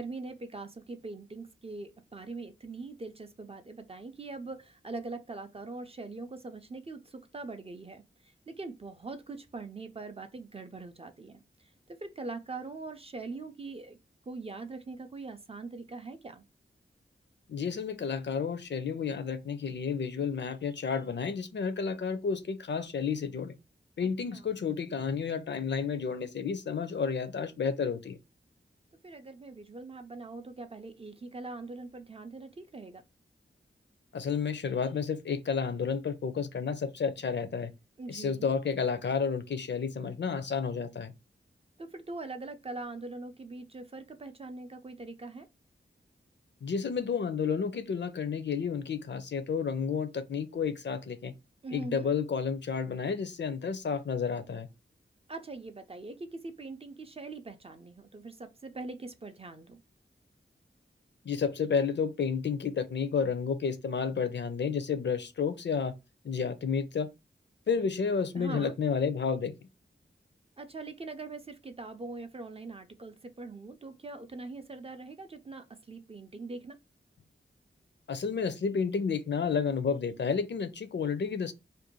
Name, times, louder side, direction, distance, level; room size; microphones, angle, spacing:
voice 1, 0.0-8.0 8.5-14.0 14.3-16.4 29.0-33.0 38.0-38.5 41.8-45.5 51.6-52.1 55.3-59.8 68.3-68.7 70.6-76.8, right 3 dB, 30° right, 0.4 m, -42 dB
voice 2, 17.5-23.5 24.0-28.2 34.1-37.7 38.1-41.1 46.6-51.3 51.7-54.7 61.2-65.9 66.2-67.1 67.7-69.5 78.1-81.5, left 6 dB, 60° left, 0.4 m, -31 dB
2.5 x 2.2 x 2.9 m
wide cardioid pair, 90°, 20 cm